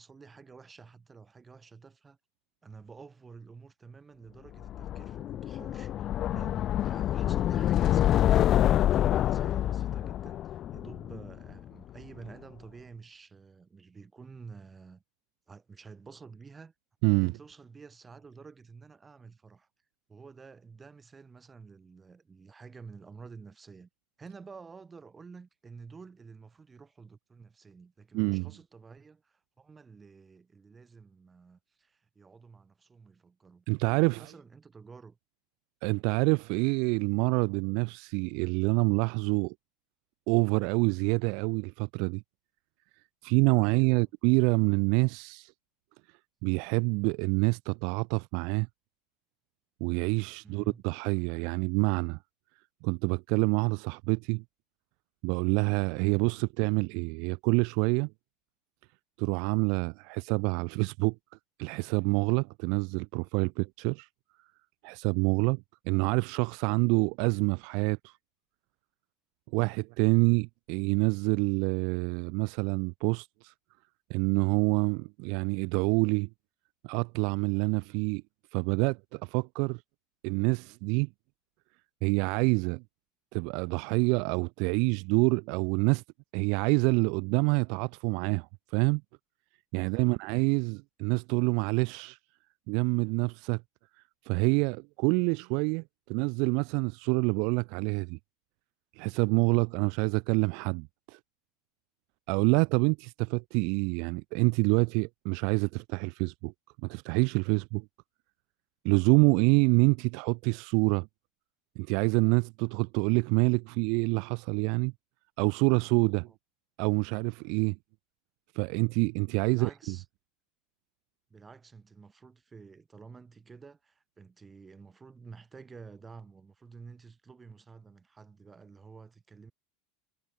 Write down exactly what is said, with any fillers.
يحصل لي حاجة وحشة حتى لو حاجة وحشة تافهة، أنا بأفور الأمور تماما لدرجة التفكير في الانتحار. أنا بيحصل لي حاجة زي زي بسيطة جدا، يا دوب آه، أي بني آدم طبيعي مش آه، مش بيكون آه، ع- مش هيتبسط بيها، ممكن امم. توصل بيها السعادة لدرجة إن أنا أعمل فرح. وهو ده ده مثال مثلا لل- لحاجة من الأمراض النفسية. هنا بقى أقدر أقول لك إن دول اللي المفروض يروحوا لدكتور نفساني، لكن الأشخاص امم. الطبيعية هم اللي اللي لازم آه، يقعدوا مع نفسهم ويفكروا. انت هل عارف مثلا أنت تجارب؟ انت عارف ايه المرض النفسي اللي انا ملاحظه اوفر قوي، زيادة قوي الفترة دي؟ في إيه نوعية هو؟ كبيرة من الناس بيحب الناس تتعاطف معاه ويعيش دور مم. الضحية. يعني بمعنى، كنت بتكلم مع واحدة صاحبتي، بقول لها هي بص بتعمل ايه، هي كل شوية تروح عاملة حسابها على الفيسبوك، الحساب مغلق، تنزل بروفايل بيكتشر، حساب مغلق، انه عارف شخص عنده أزمة في حياته. واحد تاني ينزل آه، مثلا بوست ان هو يعني ادعوا لي اطلع من اللي انا فيه. فبدأت افكر الناس دي هي عايزة تبقى ضحية او تعيش دور، او الناس هي عايزة اللي قدامها يتعاطفوا معاهم، فاهم؟ يعني دايما مفهوم. عايز الناس تقول له معلش، جمد نفسك. فهي كل شوية تنزل مثلا الصورة اللي بقولك عليها دي، الحساب مغلق، انا مش عايز اكلم حد. اقول لها طب انت استفدتي ايه؟ يعني انت دلوقتي مش عايزه تفتحي الفيسبوك، ما تفتحيش الفيسبوك. لزومه ايه ان انت تحطي الصوره؟ انت عايزه الناس تدخل تقولك مالك، في ايه اللي حصل يعني؟ او صوره سودة، او مش عارف ايه. فانت انت عايزه ايه؟ بالعكس، بالعكس انت المفروض، في طالما انت كده، انت المفروض محتاجة دعم، والمفروض ان انت تطلبي مساعدة من حد بقى، اللي هو تتكلمي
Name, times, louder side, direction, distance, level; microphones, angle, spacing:
voice 1, 0.0-2.2 2.6-15.0 15.5-16.7 17.2-19.7 20.1-23.9 24.2-35.2 43.7-44.1 50.4-50.8 89.8-90.1 116.3-116.4 119.3-120.0 121.3-129.5, right 5 dB, 10° right, 6.0 m, -50 dB
sound 1, 4.6-11.7, left 12 dB, 30° left, 0.6 m, -27 dB
voice 2, 28.1-28.5 33.7-34.3 35.8-39.5 40.3-42.2 43.2-45.5 46.4-48.7 49.8-52.2 52.8-54.4 55.2-58.1 59.2-61.2 61.6-64.1 64.8-65.6 65.9-68.1 69.5-73.5 74.1-76.3 76.8-78.2 78.5-79.8 80.2-81.1 82.0-82.8 83.3-86.0 86.3-89.0 89.7-92.2 92.7-93.6 94.2-98.2 99.0-101.2 102.3-106.5 106.8-107.9 108.8-111.1 111.8-114.9 115.4-116.3 116.8-117.8 118.5-119.9, right 33 dB, 50° right, 0.4 m, -27 dB
supercardioid pair, 175°, 0 cm